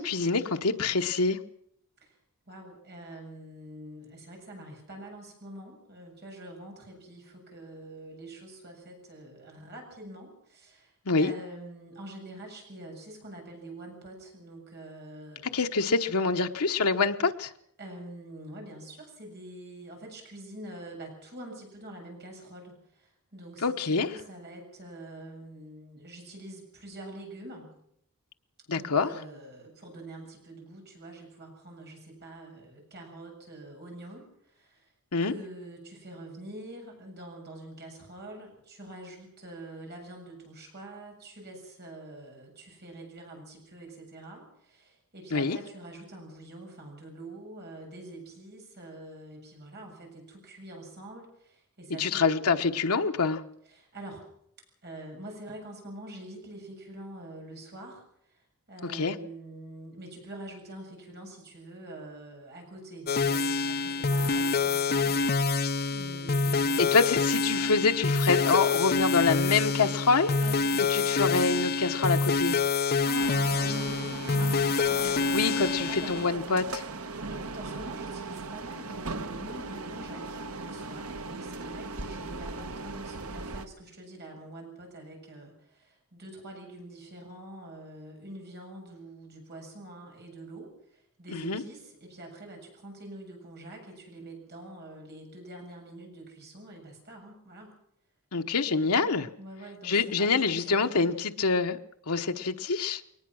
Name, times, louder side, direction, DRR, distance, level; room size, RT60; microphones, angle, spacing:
voice 1, 0.0-1.4 11.1-11.3 15.5-17.5 23.6-24.1 28.7-29.1 35.1-35.3 45.3-45.6 52.0-53.4 58.9-59.1 66.8-70.3 70.9-72.6 75.3-76.8 91.3-91.6 98.3-99.3 99.8-101.8 102.1-103.0, left 4 dB, 85° left, 5 dB, 1.1 m, -26 dB
voice 2, 2.5-15.7 17.8-27.7 28.7-34.9 35.2-52.3 53.7-54.2 54.8-58.4 58.7-65.2 65.9-67.1 70.4-71.5 72.8-76.2 77.3-97.7 99.4-101.2, right 1 dB, 50° right, 1 dB, 7.7 m, -45 dB
sound 1, 63.1-76.3, left 4 dB, 45° left, 0.9 m, -27 dB
sound 2, 73.2-83.7, right 3 dB, 80° right, 1.2 m, -38 dB
22.0 x 19.5 x 6.3 m, 0.72 s
head